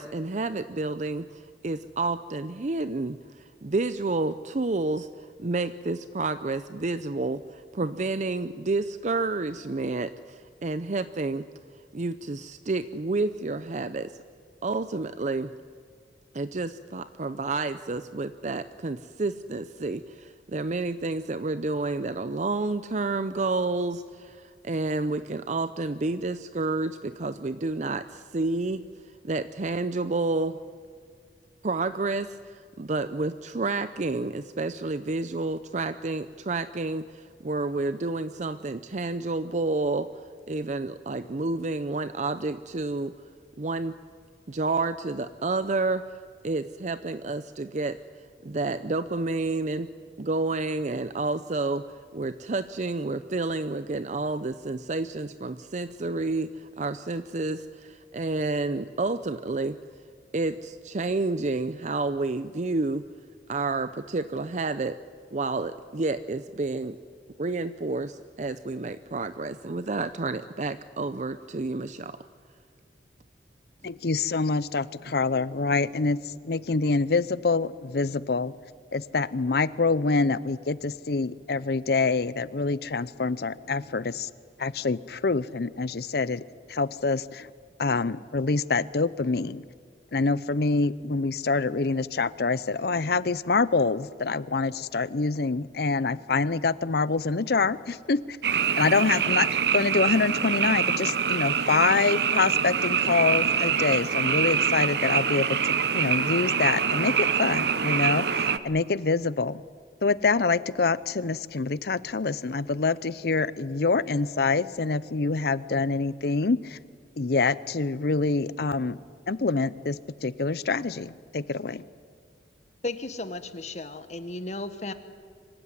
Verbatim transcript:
and habit building is often hidden, visual tools make this progress visible, preventing discouragement and helping you to stick with your habits. Ultimately, it just provides us with that consistency. There are many things that we're doing that are long-term goals, and we can often be discouraged because we do not see that tangible progress. But with tracking, especially visual tracking, tracking where we're doing something tangible, even like moving one object to one jar to the other, it's helping us to get that dopamine in going, and also we're touching, we're feeling, we're getting all the sensations from sensory, our senses, and ultimately it's changing how we view our particular habit, while yet it's being reinforced as we make progress. And with that, I turn it back over to you, Michelle. Thank you so much, Doctor Carla. Right, and it's making the invisible visible. It's that micro win that we get to see every day that really transforms our effort. It's actually proof, and as you said, it helps us um, release that dopamine. And I know for me, when we started reading this chapter, I said, oh, I have these marbles that I wanted to start using. And I finally got the marbles in the jar. And I don't have, I'm not going to do one hundred twenty-nine, but just, you know, five prospecting calls a day. So I'm really excited that I'll be able to, you know, use that and make it fun, you know, and make it visible. So with that, I'd like to go out to Miz Kimberly Todd Tillison. I would love to hear your insights, and if you have done anything yet to really um, implement this particular strategy. Take it away. Thank you so much, Michelle. And you know, family,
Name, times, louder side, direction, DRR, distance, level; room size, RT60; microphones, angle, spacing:
voice 1, 0.0-5.1 5.4-11.5 11.9-14.2 14.6-15.5 16.3-28.8 29.2-30.6 31.6-40.1 40.5-43.1 43.6-44.0 44.5-46.2 46.4-48.0 48.4-49.9 50.2-51.9 52.1-59.8 60.3-63.0 63.5-65.0 65.3-67.0 67.4-72.2, right 3 dB, 40° right, 12 dB, 0.6 m, -30 dB
voice 2, 73.8-78.5 78.9-84.3 84.6-86.4 86.7-87.5 87.8-89.7 90.1-98.4 98.7-109.6 110.0-116.8 117.2-119.0 119.3-121.8, left 4 dB, 60° left, 18 dB, 0.6 m, -26 dB
Frog, 98.4-108.6, right 7 dB, 65° right, 0.9 m, -25 dB
voice 3, 122.8-124.9, left 2 dB, 40° left, 11 dB, 1.3 m, -34 dB
25.0 x 16.0 x 9.6 m, 2.1 s
head